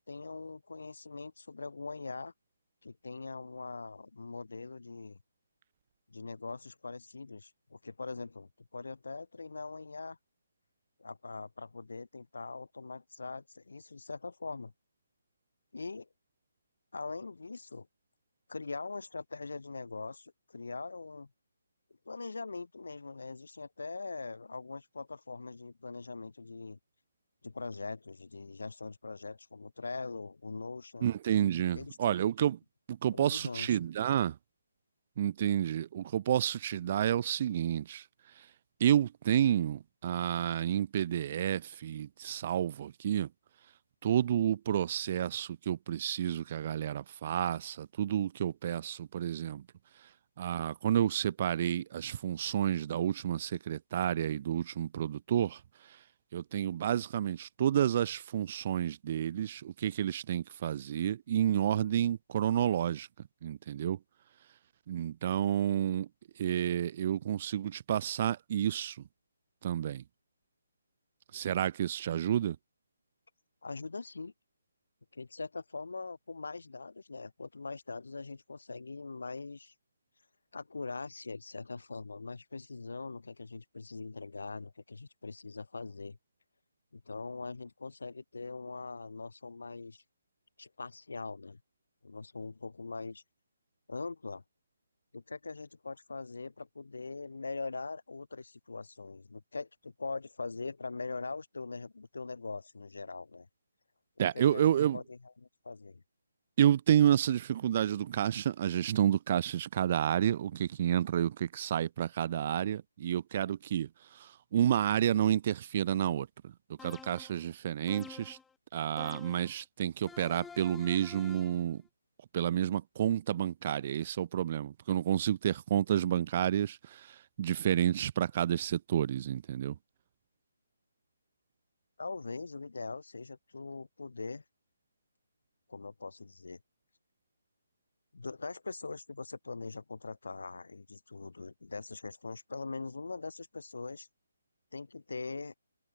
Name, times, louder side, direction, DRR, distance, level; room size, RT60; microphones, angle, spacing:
voice 1, 0.1-2.3 2.8-5.2 6.1-10.2 11.0-14.7 15.7-16.1 16.9-17.9 18.5-21.3 22.1-26.8 27.4-31.1 31.7-32.1 33.1-33.8 73.6-74.3 75.1-79.7 80.5-86.2 86.9-90.0 90.6-91.6 92.0-93.2 93.9-94.4 95.1-103.5 104.3-106.0 132.0-134.4 135.7-136.6 138.1-144.1 144.7-145.5, left 3 dB, 85° left, 5.3 m, -42 dB
voice 2, 31.0-32.6 32.9-34.3 35.2-38.0 38.8-43.3 44.0-49.6 50.4-55.6 56.3-63.1 63.4-64.0 64.9-66.1 66.4-69.0 69.6-70.0 71.3-72.6 104.2-105.0 106.6-113.9 114.2-116.5 116.8-118.4 118.7-121.8 122.3-127.0 127.4-129.8, right 10 dB, 30° right, 0.6 m, -30 dB
sound 1, 116.8-117.4 117.9-118.5 119.0-119.6 120.1-121.7, left 5 dB, 5° left, 1.7 m, -49 dB
open air
hypercardioid pair, 170°, 0 cm